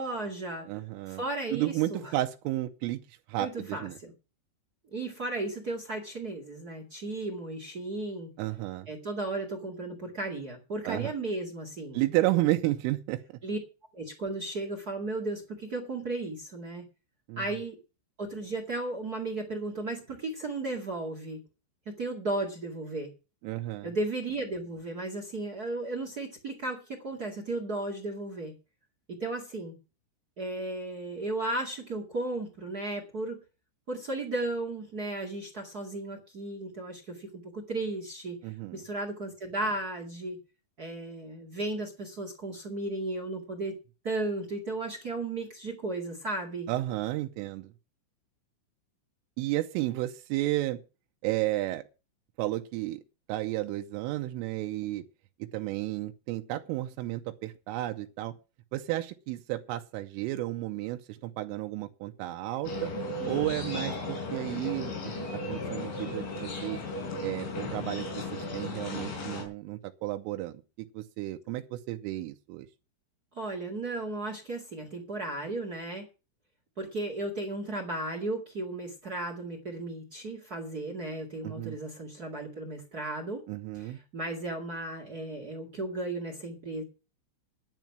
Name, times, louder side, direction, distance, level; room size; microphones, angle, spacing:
voice 1, 0.0-0.7 1.1-2.2 3.4-4.1 4.9-8.3 8.9-12.0 13.4-13.6 13.9-16.9 17.3-17.8 18.2-21.4 21.8-23.1 23.8-28.5 29.1-29.7 30.4-33.4 33.9-38.4 38.7-40.4 40.8-43.7 44.0-46.7 73.3-76.0 76.8-83.4 83.7-86.8, right 2 dB, 60° right, 0.9 m, -35 dB
voice 2, 0.7-1.2 1.5-3.0 3.3-4.0 8.4-8.9 10.8-11.1 11.9-13.2 17.3-17.4 23.4-23.9 38.4-38.8 46.7-47.7 49.4-50.8 51.2-51.8 52.4-53.0 53.3-55.0 55.4-58.3 58.7-62.9 63.2-65.1 65.5-66.8 67.2-70.5 70.9-72.7 81.4-81.8 83.5-84.0, right 16 dB, 85° right, 3.3 m, -32 dB
sound 1, 62.6-69.4, left 2 dB, 70° left, 6.4 m, -35 dB
11.0 x 10.0 x 5.9 m
omnidirectional pair, 5.8 m